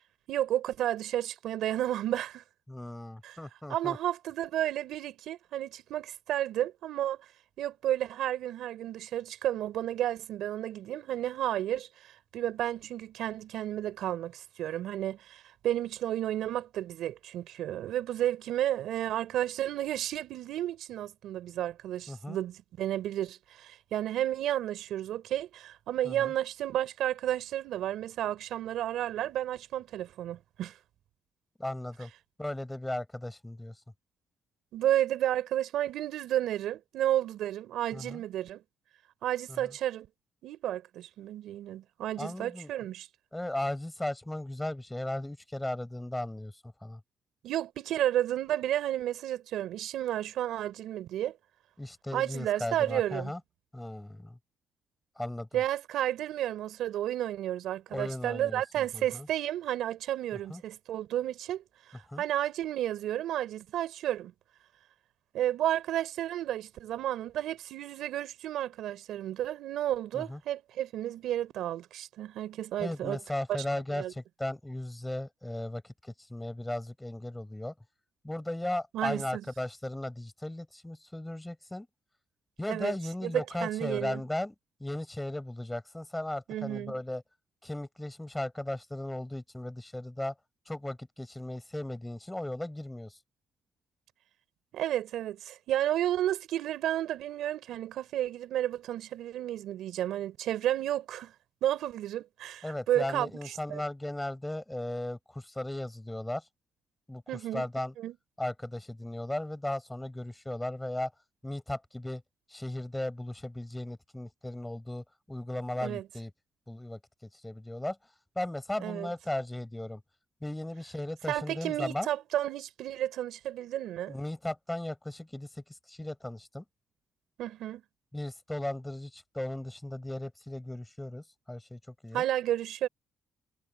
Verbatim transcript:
Yok, o kadar dışarı çıkmaya dayanamam ben. Hıı. Ama haftada böyle bir iki hani çıkmak isterdim ama yok böyle her gün her gün dışarı çıkalım o bana gelsin ben ona gideyim. Hani hayır. Bir- Ben çünkü kendi kendime de kalmak istiyorum. Hani benim için oyun oynamak da bir zevk çünkü. Ve bu zevkimi e, arkadaşlarımla yaşayabildiğim için aslında biz Hı arkadaşız hı. da denebilir. Yani hem iyi anlaşıyoruz okey ama Hı iyi hı. anlaştığım başka arkadaşlarım da var. Mesela akşamları ararlar ben açmam telefonu. Anladım. Böyle de bir arkadaşım diyorsun. Böyle de bir arkadaşım var. Gündüz dönerim. Ne oldu derim. Hı Acil hı. mi derim. Hı Acilse hı. açarım. İyi bir arkadaşım bence yine de. Acilse Anladım. açıyorum işte. Evet, acil saçman güzel bir şey. Herhalde üç kere aradığında anlıyorsun falan. Yok bir kere aradığında bile hani mesaj atıyorum. İşim var şu an acil mi diye. İşte Acil Reels derse kaydı var. Hı arıyorum. hı. Hı. Anladım. Reels kaydırmıyorum. O sırada oyun oynuyoruz Oyun arkadaşlarla. Zaten oynuyorsun. Hı hı. sesteyim. Hani Hı açamıyorum hı. seste olduğum için. Hı hı. Hani acil mi yazıyorum. Acilse açıyorum. E, bu arkadaşlarım da işte zamanında hepsi yüz yüze görüştüğüm arkadaşlarımdı. Ne Hı oldu? hı. Hep hepimiz bir yere dağıldık işte. Herkes Evet, ayrı artık başka mesafeler bir yerde. gerçekten yüz yüze e, vakit geçirmeye birazcık engel oluyor. Burada ya aynı Maalesef. arkadaşlarınla dijital iletişimi sürdüreceksin ya da Evet. Ya yeni da lokal kendi yeni. çevrenden yeni çevre bulacaksın. Sen Hı artık hani hı. böyle kemikleşmiş arkadaşların olduğu için ve dışarıda çok vakit geçirmeyi sevmediğin için o yola girmiyorsun. Evet evet. Yani o yola nasıl girilir ben onu da bilmiyorum ki. Hani kafeye gidip merhaba tanışabilir miyiz mi diyeceğim. Hani çevrem yok. Ne yapabilirim? Evet, Böyle yani kaldık işte. insanlar genelde e, kurslara yazılıyorlar. Bu Hı hı. kurslardan Hı hı. arkadaş ediniyorlar ve daha sonra görüşüyorlar veya Meetup gibi şehirde buluşabileceğin etkinliklerin olduğu uygulamalar Evet. yükleyip bu vakit geçirebiliyorlar. Ben mesela bunları Evet. tercih ediyorum. Bir yeni bir şehre Sen peki taşındığım zaman Meetup'tan hiçbiriyle tanışabildin mi? Meetup'tan yaklaşık yedi sekiz kişiyle tanıştım. Hı hı. Birisi dolandırıcı çıktı. Onun dışında diğer hepsiyle görüşüyoruz. Her şey çok iyi. Hala görüşüyor.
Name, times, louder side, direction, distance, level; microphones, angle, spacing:
voice 1, 0.3-2.4 3.2-3.4 3.7-7.2 7.6-30.7 34.7-38.6 39.2-40.1 40.4-43.1 47.4-51.3 52.1-53.3 55.5-61.6 62.2-64.3 65.3-73.2 73.9-74.1 78.9-79.4 82.7-82.9 83.2-84.2 86.5-86.9 94.7-101.3 101.6-103.8 107.3-107.7 108.0-108.1 115.8-116.1 118.8-119.1 121.3-124.2 127.4-127.8 132.1-132.9, right 12 dB, 80° right, 3.9 m, -32 dB
voice 2, 2.7-4.0 22.1-22.4 26.0-26.3 31.6-32.1 32.4-33.8 37.9-38.2 39.5-39.7 42.2-42.7 43.3-46.5 46.8-47.0 51.8-53.4 53.7-54.4 55.2-55.6 57.9-59.3 60.5-60.6 62.1-62.2 70.1-70.4 72.8-77.7 78.2-81.9 82.6-84.6 84.8-87.2 87.6-90.3 90.7-93.2 102.6-106.4 107.1-107.2 107.5-107.9 108.4-111.1 111.4-112.2 112.5-116.3 116.7-117.0 117.3-118.0 118.4-120.0 120.4-122.1 124.1-126.6 128.1-132.3, left 1 dB, 10° left, 7.2 m, -36 dB
cardioid pair, 90°, 0 cm